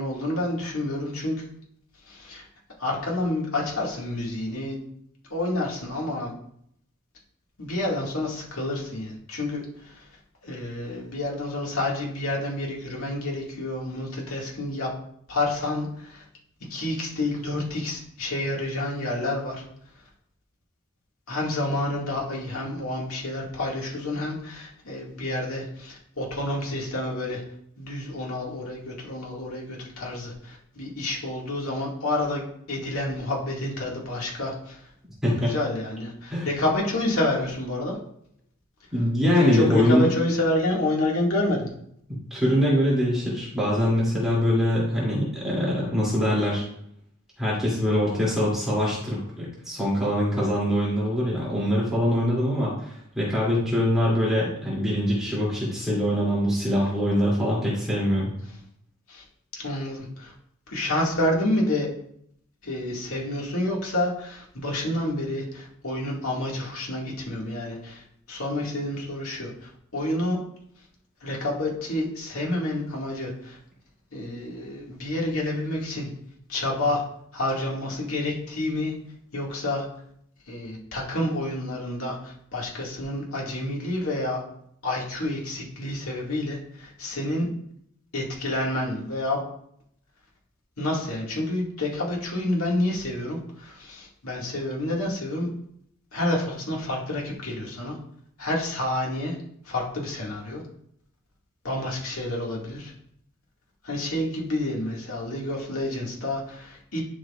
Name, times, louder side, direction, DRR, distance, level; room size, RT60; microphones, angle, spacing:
voice 1, 0.0-1.5 2.0-2.4 2.8-4.8 5.3-6.3 7.6-10.1 10.4-14.9 15.3-16.2 16.7-19.6 21.3-27.4 27.8-32.4 32.7-34.8 35.3-38.0 39.4-41.7 59.1-59.2 59.5-60.3 60.7-61.9 62.6-68.0 68.3-70.4 71.2-73.6 74.1-76.1 76.5-77.0 77.3-78.9 79.3-79.9 80.5-84.4 84.8-87.5 88.1-89.4 90.8-95.5 96.1-98.0 98.4-99.4 99.6-100.6 101.6-102.9 103.8-107.0, left 1 dB, 75° left, -3 dB, 2.1 m, -29 dB
voice 2, 35.2-35.5 36.3-36.5 38.9-40.1 42.1-46.7 47.4-58.3, equal, ahead, -7 dB, 2.7 m, -23 dB
10.5 x 6.2 x 2.5 m, 0.70 s
head